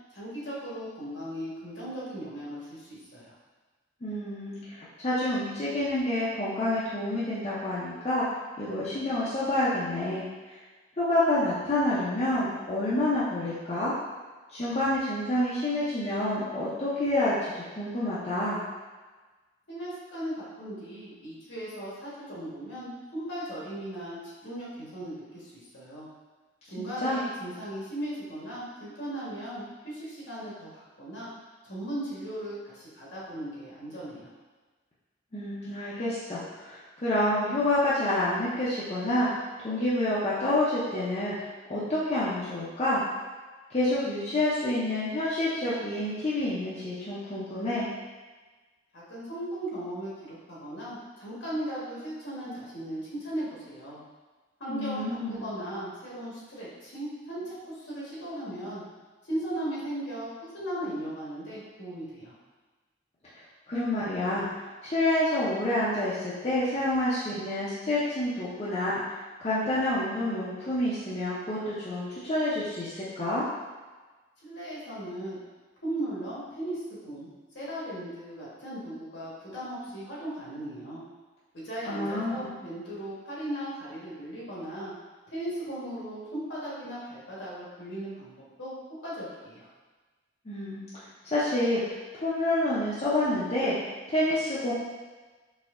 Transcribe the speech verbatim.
장기적으로 건강에 긍정적인 영향을 줄 수 있어요. 음, 자주 움직이는 게 건강에 도움이 된다고 하니까 이걸 신경을 써봐야겠네. 효과가 나타나려면 얼마나 걸릴까? 중간에 증상이 심해지면 어떻게 해야 할지도 궁금하다. 생활 습관을 바꾼 뒤 이 주에서 사 주 정도면 손발 저림이나 집중력 개선을 느낄 수 있어요. 진짜? 중간에 증상이 심해지거나 불편하면 휴식 시간을 더 갖거나 전문 진료를 다시 받아보는 게 안전해요. 음, 알겠어. 그럼 효과가 잘 안 느껴지거나 동기부여가 떨어질 때는 어떻게 하면 좋을까? 계속 유지할 수 있는 현실적인 팁이 있는지 좀 궁금해. 작은 성공 경험을 기록하거나 잠깐이라도 실천한 자신을 칭찬해 보세요. 환경을 음, 바꾸거나 새로운 스트레칭, 산책 코스를 시도하면 신선함이 생겨 꾸준함을 이어가는데 도움이 돼요. 그런 말이야. 실내에서 오래 앉아 있을 때 사용할 수 있는 스트레칭 도구나 간단한 운동 용품이 있으면 그것도 좀 추천해 줄 수 있을까? 실내에서는 폼롤러, 테니스공, 세라밴드 같은 도구가 부담 없이 활용 가능해요. 의자에 앉아서 아, 밴드로 팔이나 다리를 늘리거나 테니스 공으로 손바닥이나 발바닥을 돌리는 방법도 효과적이에요. 음, 사실 폼롤러는 써봤는데 테니스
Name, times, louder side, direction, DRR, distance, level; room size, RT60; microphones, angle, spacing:
voice 1, 0.1-3.3 19.7-26.1 26.6-31.3 31.6-34.3 48.9-54.0 54.6-57.6 57.9-58.8 59.3-62.3 74.4-75.4 75.8-77.3 77.5-81.0 81.5-84.9 85.3-88.8 89.0-89.7, right 1 dB, 65° left, -7 dB, 1.2 m, -37 dB
voice 2, 4.0-8.2 8.6-10.2 11.0-13.9 14.5-18.6 26.8-27.2 35.3-39.3 39.6-41.3 41.7-43.0 43.7-47.9 54.7-55.4 63.7-69.0 69.4-73.4 81.9-82.6 90.5-90.8 91.2-93.7 94.1-94.7, left 1 dB, 30° left, -10 dB, 0.5 m, -28 dB
4.1 x 2.7 x 2.5 m, 1.3 s
head